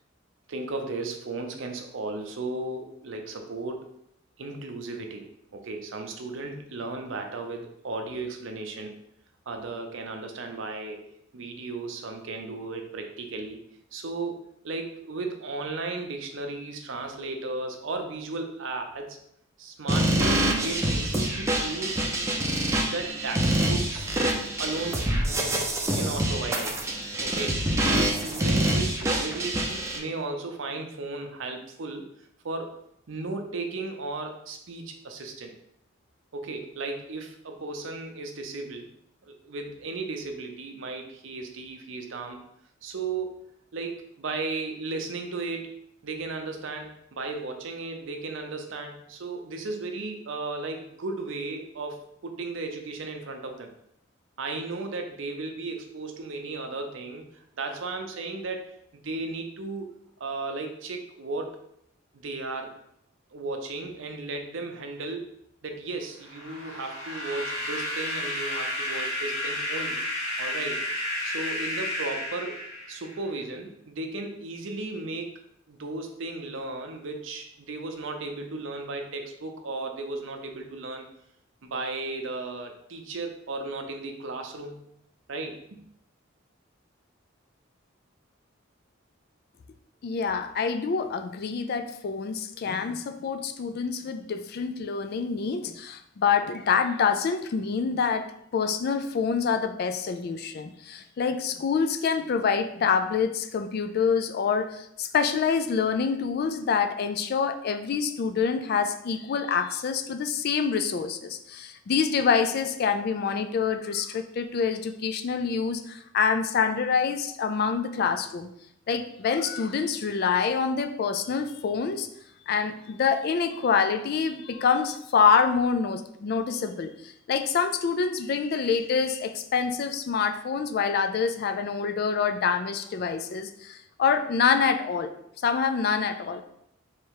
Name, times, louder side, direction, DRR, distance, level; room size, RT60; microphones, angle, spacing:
voice 1, 0.5-3.9 4.4-8.9 9.5-11.1 11.3-13.6 13.9-19.2 19.6-22.1 22.9-24.1 24.6-25.1 25.9-32.1 32.4-32.7 33.1-35.5 36.3-38.9 39.2-42.4 42.8-43.3 43.7-45.7 46.0-53.7 54.4-57.2 57.6-58.7 58.9-59.9 60.2-61.6 62.1-62.7 63.3-65.3 65.6-70.0 70.4-70.9 71.2-72.6 72.9-75.3 75.7-81.1 81.6-84.9 85.3-85.8, right 3 dB, 70° right, 4 dB, 0.6 m, -35 dB
sound 1, 19.9-30.0, right 1 dB, 15° right, 0.5 m, -26 dB
sound 2, 66.2-73.2, left 1 dB, 90° left, 1.0 m, -32 dB
voice 2, 90.0-118.5 118.9-122.1 122.5-135.1 135.4-136.4, left 6 dB, 50° left, 10 dB, 0.3 m, -26 dB
3.3 x 2.9 x 4.6 m, 0.74 s
head